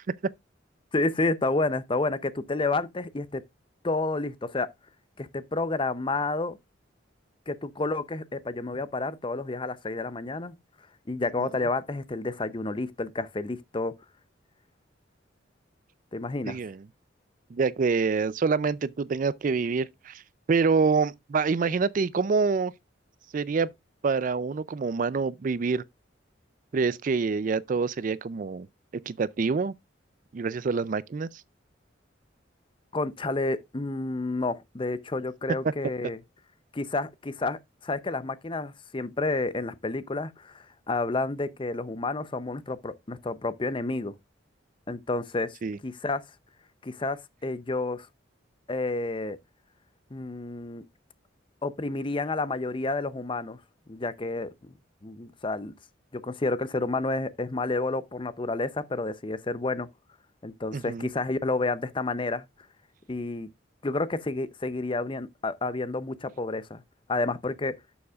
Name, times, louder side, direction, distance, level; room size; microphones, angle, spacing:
voice 1, 0.9-3.4 3.8-4.7 5.2-6.6 7.5-10.5 11.1-13.9 16.1-16.6 32.9-36.2 36.7-44.1 44.9-45.5 45.8-46.2 46.8-48.1 48.7-49.4 50.1-50.8 51.6-53.6 53.9-54.7 55.0-55.7 56.1-59.9 60.4-62.4 63.1-63.5 63.8-66.8 67.1-67.7, left 2 dB, 25° left, 0.6 m, -30 dB
voice 2, 16.5-16.8 17.5-20.2 20.5-22.7 23.3-23.7 24.0-25.8 26.7-28.7 29.1-29.7 30.3-31.3 45.6-45.8 60.7-61.1, right 4 dB, 45° right, 0.4 m, -26 dB
11.5 x 7.0 x 2.3 m
head